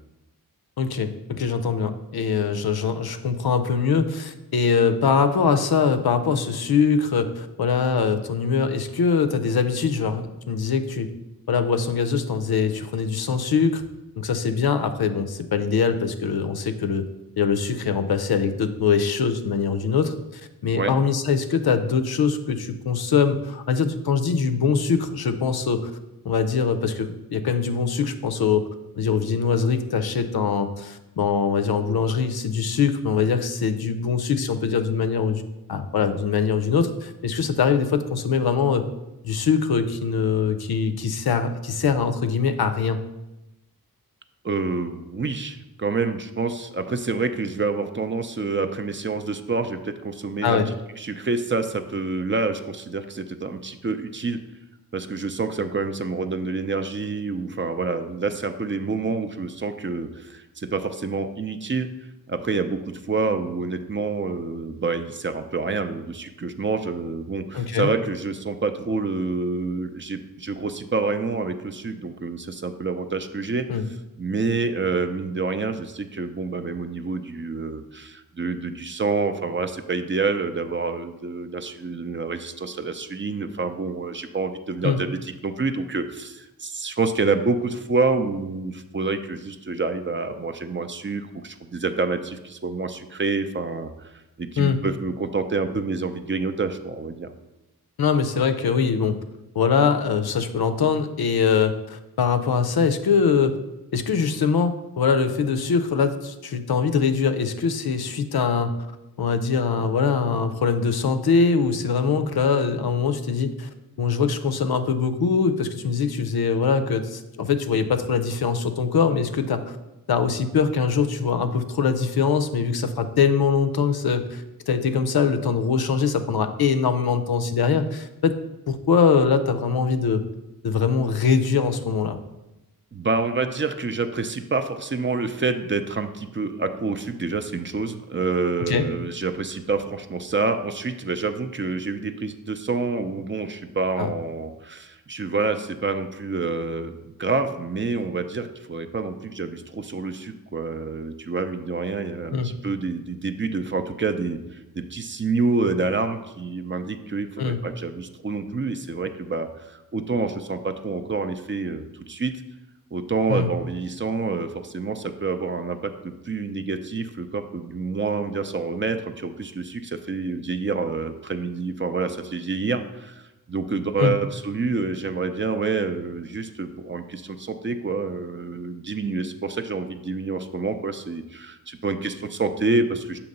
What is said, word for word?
OK, OK, j'entends bien et heu, je j'en je comprends un peu mieux et heu, par rapport à ça, heu, par rapport à ce sucre, heu, voilà, heu, ton humeur, est-ce que tu as des habitudes? Genre, tu me disais que tu voilà, boisson gazeuse, tu en faisais tu prenais du sans sucre, donc ça, c'est bien. Après bon, c'est pas l'idéal parce que le on sait que le dire le sucre est remplacé avec d'autres mauvaises choses d'une manière ou d'une autre. Mais Ouais. hormis ça, est-ce que tu as d'autres choses que tu consommes? On va dire, quand je dis du bon sucre, je pense au on va dire, parce qu'il y a quand même du bon sucre, je pense aux on va dire aux viennoiseries que tu achètes en bon, on va dire en boulangerie, c'est du sucre, mais on va dire que c'est du bon sucre si on peut dire d'une manière ou d'une ah voilà, d'une manière ou d'une autre. Est-ce que ça t'arrive des fois de consommer vraiment, heu, du sucre qui ne qui qui sert qui sert à entre guillemets «à rien»? Heu, oui, quand même, je pense. Après, c'est vrai que je vais avoir tendance, heu, après mes séances de sport, je vais peut-être consommer Ah un ouais. petit truc sucré. Ça, ça peut là, je considère que c'est peut-être un petit peu utile parce que je sens que ça me quand même, ça me redonne de l'énergie ou enfin, voilà. Là, c'est un peu les moments où je me sens que c'est pas forcément inutile. Après, il y a beaucoup de fois où honnêtement, heu, bah, il sert un peu à rien le le sucre que je mange, heu, bon, ça OK. va que je sens pas trop le j'ai je grossis pas vraiment avec le sucre donc heu, ça, c'est un peu l'avantage que j'ai. Mmh. Mais heu, mine de rien, je sais que bon, bah, même au niveau du, heu, de de du sang, enfin voilà, c'est pas idéal, d'avoir, heu, de l'insu de la résistance à l'insuline. Enfin bon, heu, j'ai pas envie de devenir Mmh. diabétique non plus, donc heu, je pense qu'il y en a beaucoup de fois où il faudrait que juste j'arrive à manger moins de sucre ou que je trouve des alternatives qui soient moins sucrées, enfin et qui me Mmh. peuvent me contenter un peu mes envies de grignotage, quoi, on va dire. Non, mais c'est vrai que oui, bon, voilà, heu, ça je peux l'entendre et heu, par rapport à ça, est-ce que, heu, est-ce que justement, voilà, le fait de sucre là, tu tu as envie de réduire, est-ce que c'est suite à un on va dire un voilà, un problème de santé ou c'est vraiment que là, heu, à un moment tu t'es dit: «Bon, je vois que je consomme un peu beaucoup», parce que tu me disais que tu faisais voilà, que t en fait, tu voyais pas trop la différence sur ton corps, mais est-ce que tu as aussi peur qu'un jour tu vois un peu trop la différence, mais vu que ça fera tellement longtemps que ça que tu as été comme ça, le temps de rechanger, ça prendra énormément de temps aussi derrière. En fait, pourquoi, heu, là, tu as vraiment envie de de vraiment réduire en ce moment-là? Bah, on va dire que j'apprécie pas forcément le fait d'être un petit peu accro au sucre, déjà, c'est une chose. OK. Heu, j'apprécie pas franchement ça. Ensuite, bah, j'avoue que j'ai eu des prises de sang où bon, je suis pas Ah. en je voilà, c'est pas non plus, heu, grave, mais on va dire qu'il faudrait pas non plus que j'abuse trop sur le sucre, quoi. Heu, tu vois, mine de rien, il y a un petit Mmh. peu des des débuts de enfin, en tout cas, des des petits signaux, heu, d'alarme qui m'indiquent qu'il faudrait pas que Mmh. j'abuse trop non plus et c'est vrai que, bah, autant je sens pas trop encore l'effet, heu, tout de suite. Autant, heu, bah, Mmh. en vieillissant, heu, forcément, ça peut avoir un impact plus négatif. Le corps peut moins bien s'en remettre. Puis en plus, le sucre, ça fait vieillir, heu, très midi enfin voilà, ça fait vieillir. Donc, heu, dans Mmh. l'absolu, heu, j'aimerais bien, ouais, heu, juste pour une question de santé, quoi, heu, diminuer. C'est pour ça que j'ai envie de diminuer en ce moment, quoi. C'est c'est pour une question de santé parce que je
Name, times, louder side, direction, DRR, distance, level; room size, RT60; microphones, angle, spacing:
voice 1, 0.8-11.1 11.5-13.8 14.2-17.1 17.4-25.9 26.2-28.7 29.0-35.4 35.7-38.9 39.2-43.0 50.4-50.7 67.5-67.9 73.7-73.8 84.8-85.0 94.6-94.8 98.0-99.2 99.6-103.6 103.9-108.7 109.2-113.7 114.0-119.8 120.1-128.3 128.7-130.2 130.6-132.2 138.7-138.8 144.0-144.1 152.3-152.5 157.4-157.6 163.3-163.5 174.0-174.2, left 6 dB, 85° left, 9 dB, 0.5 m, -22 dB
voice 2, 44.4-50.6 51.0-54.4 54.9-61.9 62.3-73.7 74.2-94.1 94.4-97.3 132.9-162.3 162.9-183.2, right 4 dB, 35° right, 8 dB, 0.4 m, -27 dB
6.6 x 2.9 x 5.3 m, 0.97 s
wide cardioid pair, 50°, 37 cm